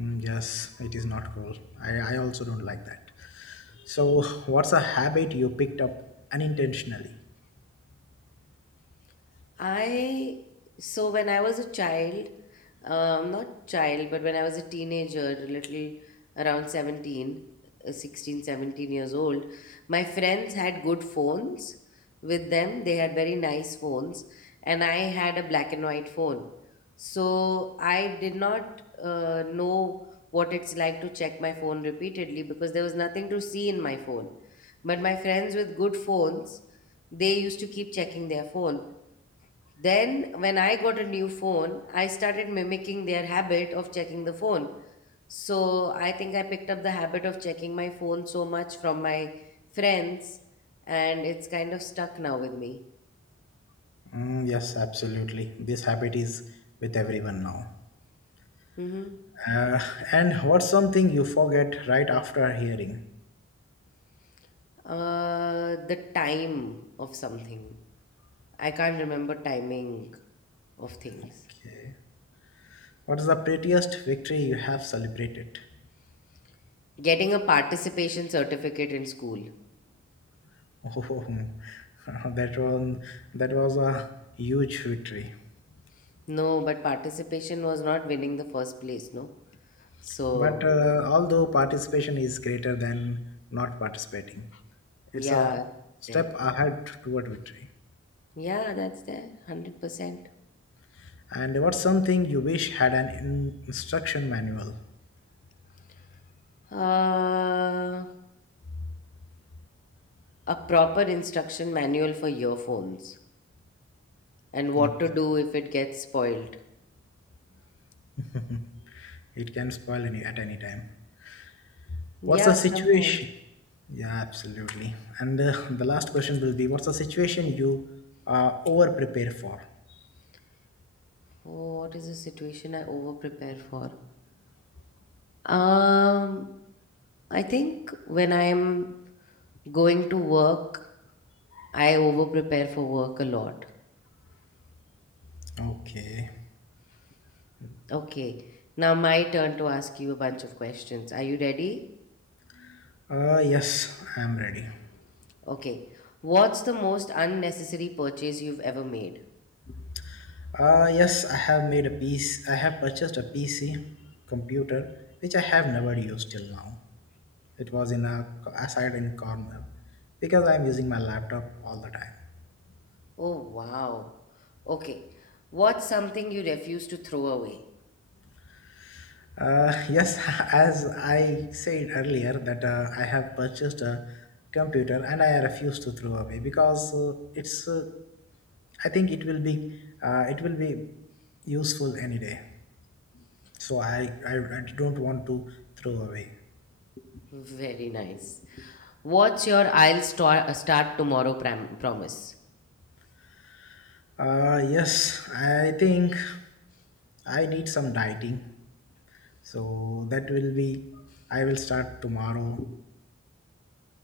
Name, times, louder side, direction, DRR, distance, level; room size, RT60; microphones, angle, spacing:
voice 1, 0.0-3.0 3.3-5.9 6.3-7.1 54.1-56.4 56.8-57.6 59.4-63.0 71.6-71.9 73.1-75.6 80.8-84.1 84.4-85.3 90.3-93.2 93.5-94.4 95.1-95.6 96.1-97.4 101.3-104.7 114.8-114.9 118.2-118.6 118.9-120.8 121.3-121.4 122.3-123.3 123.9-127.8 128.3-129.6 141.6-141.7 145.6-146.3 152.7-152.8 153.1-154.8 160.1-160.3 160.5-163.8 164.3-164.9 165.2-166.8 167.6-169.7 170.2-172.1 178.8-179.1 179.4-184.0 184.5-187.9 188.8-189.7 190.0-190.8 191.5-192.4 193.6-195.5 195.8-196.3 204.2-206.4 207.3-208.4 209.5-210.8 211.3-212.6, left 4 dB, 85° left, 10 dB, 0.7 m, -26 dB
voice 2, 9.6-10.4 10.8-12.3 12.8-16.0 16.4-17.4 17.8-21.7 22.2-26.5 27.0-28.7 29.0-30.0 30.3-34.3 34.8-36.6 37.1-38.8 39.8-44.7 45.3-49.3 49.8-50.2 50.9-52.8 58.8-59.1 64.8-67.7 68.6-70.1 70.8-71.3 77.0-79.5 86.3-89.3 90.1-90.6 95.1-95.6 96.1-96.2 98.4-100.2 106.7-108.1 110.5-113.1 114.5-116.5 122.2-123.2 131.4-133.9 135.4-136.4 137.3-138.9 139.7-140.7 141.7-143.5 147.9-148.3 148.8-151.8 155.5-155.8 156.2-159.1 173.2-174.1 174.7-175.0 175.5-177.6 194.0-194.1 197.3-202.3 212.6-212.7, left 4 dB, 45° left, 7 dB, 0.6 m, -27 dB
13.0 x 11.5 x 4.5 m, 0.85 s
head